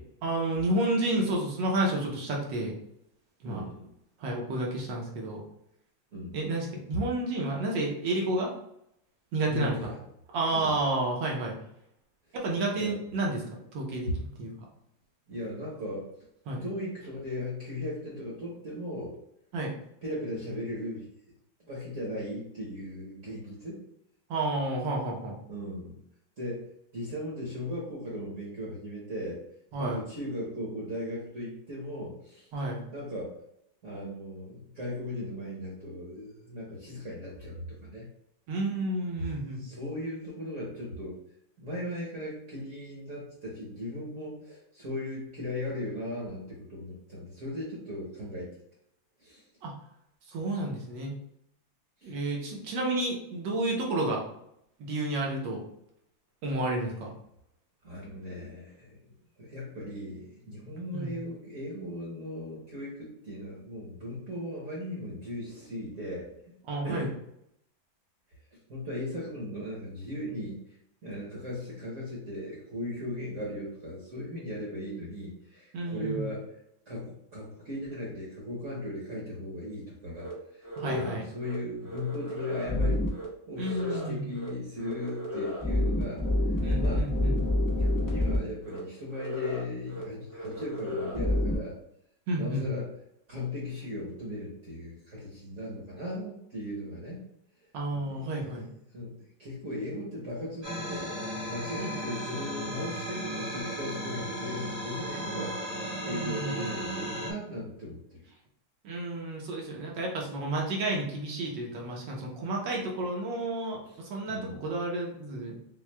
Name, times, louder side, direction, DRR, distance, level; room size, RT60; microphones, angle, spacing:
voice 1, 0.2-2.7 3.4-3.6 4.2-5.4 6.3-8.5 9.3-9.9 10.3-11.6 12.3-14.1 14.4-14.5 16.5-16.6 19.5-19.8 24.3-25.4 29.7-30.0 32.5-32.8 38.5-39.6 49.6-49.7 50.3-51.1 52.0-54.2 54.8-55.6 56.4-57.1 60.9-61.2 66.7-67.1 75.7-76.3 80.8-81.3 83.6-84.3 86.6-87.4 92.3-92.6 97.7-98.7 101.8-101.9 106.1-106.6 108.8-115.6, right 2 dB, 70° right, -1 dB, 1.5 m, -31 dB
voice 2, 3.4-3.9 6.1-6.3 9.5-10.0 10.5-10.8 12.8-12.9 15.3-16.1 16.6-19.1 20.0-21.1 21.7-23.8 25.5-26.0 26.4-26.6 26.9-29.4 29.8-32.5 32.9-33.3 33.8-38.1 39.6-41.2 41.6-48.5 49.2-49.4 52.0-52.2 57.8-66.3 66.8-67.2 68.7-70.7 71.0-76.5 76.9-83.1 83.5-86.2 86.8-87.1 87.7-91.8 92.4-92.9 93.3-97.2 98.0-98.6 98.9-101.1 101.5-105.6 106.0-108.3 114.3-114.6, left 1 dB, 45° right, -5 dB, 1.2 m, -37 dB
sound 1, 80.2-80.3 80.6-81.1 81.4-81.5 81.8-83.2 83.6-84.1 84.3-84.5 84.8-88.4 88.6-88.8 89.1-89.6 89.9-90.0 90.3-91.5, left 1 dB, 25° left, 0.4 m, -29 dB
sound 2, 100.6-107.3, equal, 30° right, 0.7 m, -35 dB
6.0 x 2.3 x 2.2 m, 0.75 s
omnidirectional pair, 2.1 m